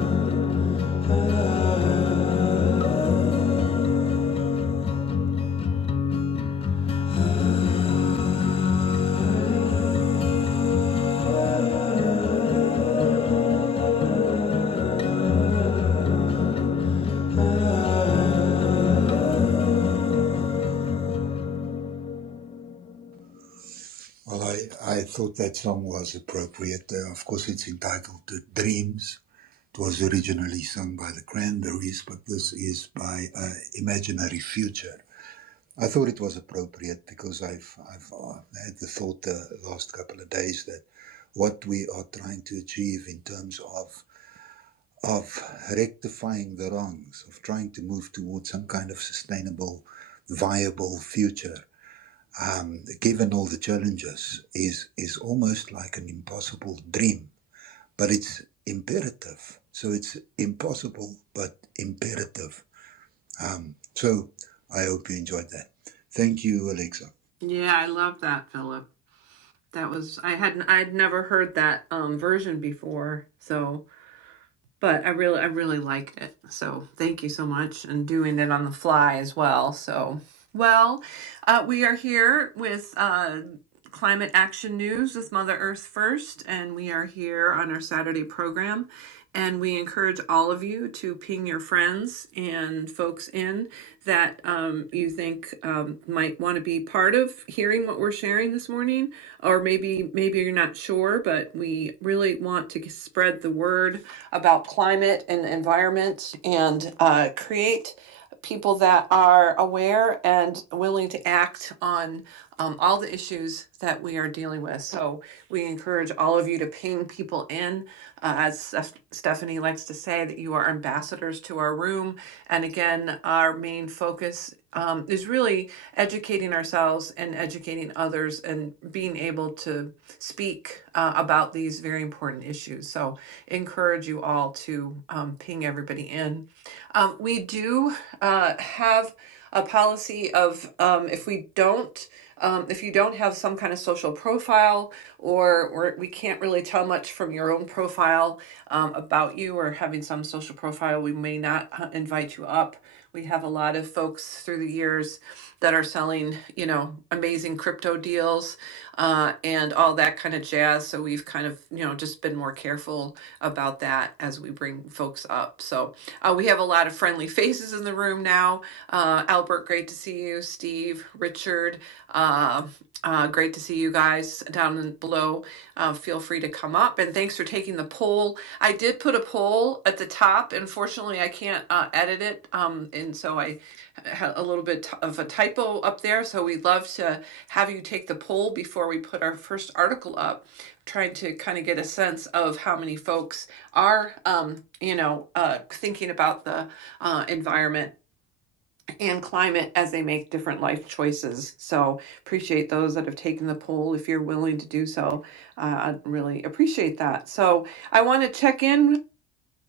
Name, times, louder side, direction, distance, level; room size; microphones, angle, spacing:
voice 1, 0.0-23.5, left 6 dB, 25° left, 0.6 m, -23 dB
voice 2, 23.5-29.5 29.7-44.7 45.0-57.3 57.5-61.5 61.8-63.1 63.3-65.7 66.1-67.1, right 10 dB, 45° right, 0.5 m, -30 dB
voice 3, 67.4-68.8 69.7-73.2 73.5-73.8 74.8-80.2 80.5-83.6 83.9-129.9 130.2-152.7 153.1-172.7 173.0-197.9 199.0-209.0, right 9 dB, 80° right, 0.8 m, -25 dB
3.7 x 2.4 x 2.8 m
supercardioid pair, 100°, 21 cm